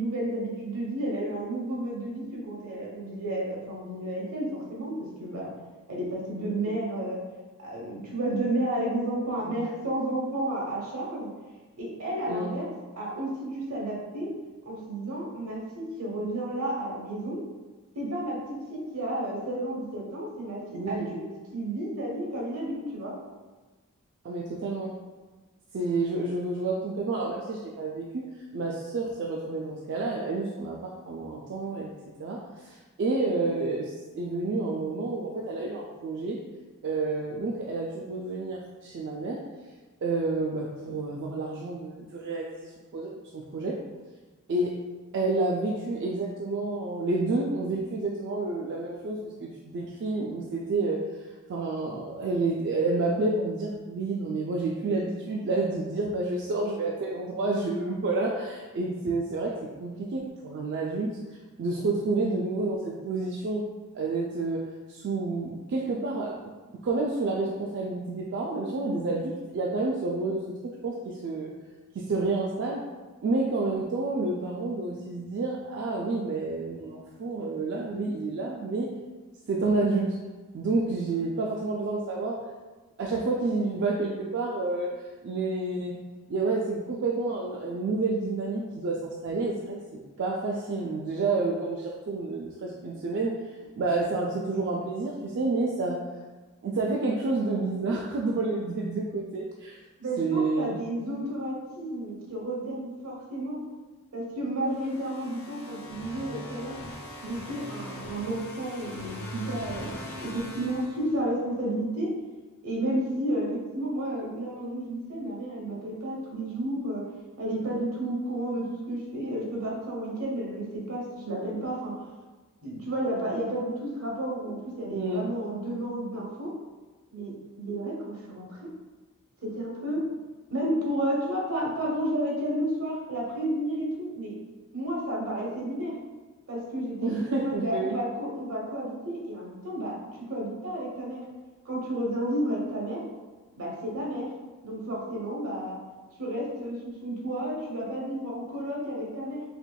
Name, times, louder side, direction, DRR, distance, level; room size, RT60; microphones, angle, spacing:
voice 1, 0.0-4.9 5.2-5.5 5.9-7.2 7.6-11.3 11.8-12.7 13.0-14.3 14.6-17.4 17.9-20.6 20.9-21.2 21.5-23.1 100.0-103.6 104.1-106.8 107.2-109.9 110.2-112.1 112.6-117.0 117.4-121.9 122.6-126.5 127.1-128.6 129.4-130.0 130.5-134.3 134.7-136.0 136.5-140.0 140.3-141.2 141.6-143.0 143.6-144.3 144.6-145.8 146.2-149.4, right 1 dB, 75° right, -3 dB, 1.0 m, -32 dB
voice 2, 20.7-21.1 24.2-24.9 25.7-28.2 28.5-30.8 31.0-31.9 32.2-36.4 36.8-39.4 40.0-43.7 44.5-44.7 45.1-59.5 59.8-63.6 63.9-64.6 64.9-66.5 66.8-70.4 70.8-71.5 71.9-72.8 73.2-78.9 79.5-80.1 80.5-82.3 83.0-84.9 85.2-86.0 86.3-89.8 90.2-93.3 93.8-96.0 96.6-99.8 100.2-100.8 124.9-125.3 137.0-138.0, right 3 dB, 55° right, -3 dB, 0.3 m, -29 dB
sound 1, 104.7-111.6, left 1 dB, 70° left, 0.7 m, -41 dB
4.2 x 3.0 x 2.2 m, 1.3 s
head